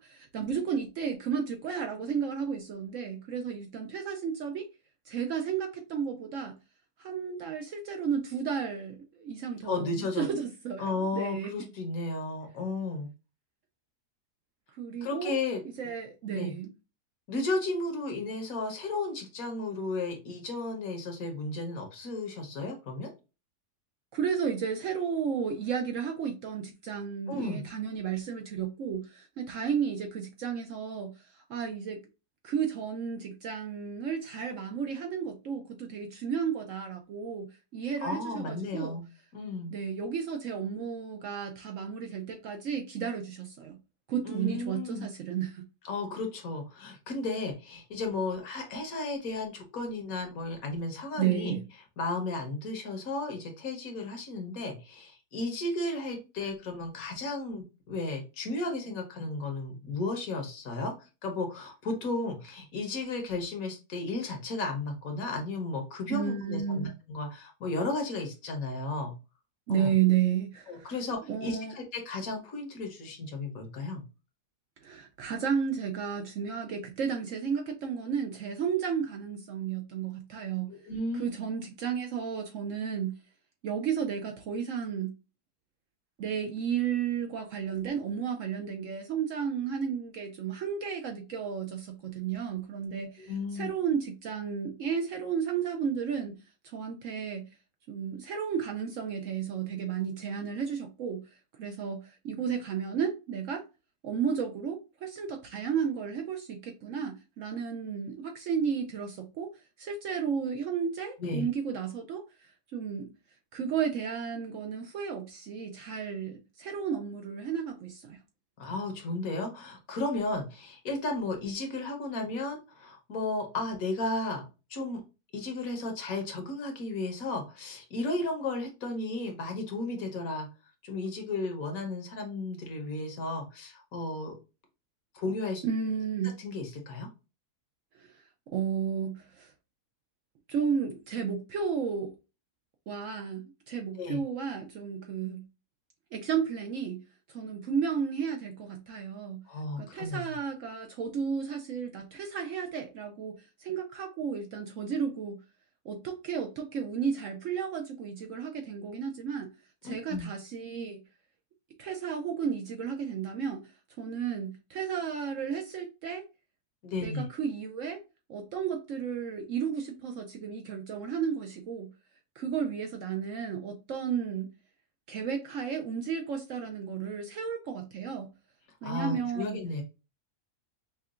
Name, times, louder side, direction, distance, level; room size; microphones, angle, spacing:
voice 1, 0.0-4.7 5.1-6.5 7.0-11.7 14.7-15.4 15.6-16.7 24.1-32.0 32.4-39.0 39.7-43.8 44.1-45.7 51.1-51.6 66.1-66.9 69.7-70.9 71.3-71.7 74.8-80.7 81.1-83.2 83.6-85.1 86.2-97.5 97.9-101.3 101.6-103.6 104.0-109.5 109.8-113.1 113.5-118.2 135.6-136.3 138.0-138.2 138.5-139.5 140.5-142.1 142.9-145.4 146.1-147.0 147.3-149.4 149.8-155.4 155.8-159.5 159.8-161.0 161.8-163.7 164.0-166.3 167.0-168.0 168.3-171.9 172.4-174.5 175.1-178.3 178.8-179.6, right 7 dB, 65° right, 0.8 m, -33 dB
voice 2, 9.6-10.3 10.8-13.1 15.0-15.6 16.3-16.5 17.3-23.1 27.3-27.6 38.0-39.1 39.3-39.7 44.2-45.1 45.8-51.6 52.0-60.9 61.2-69.1 69.7-69.9 70.7-74.0 80.7-81.3 93.2-93.7 111.2-111.5 118.6-124.4 124.7-125.0 125.3-130.5 130.8-134.4 135.1-135.6 136.4-137.1 144.0-144.2 149.5-150.3 159.8-160.3 166.8-167.2 178.8-179.8, left 2 dB, 65° left, 1.3 m, -34 dB
5.5 x 2.3 x 2.4 m
omnidirectional pair, 1.7 m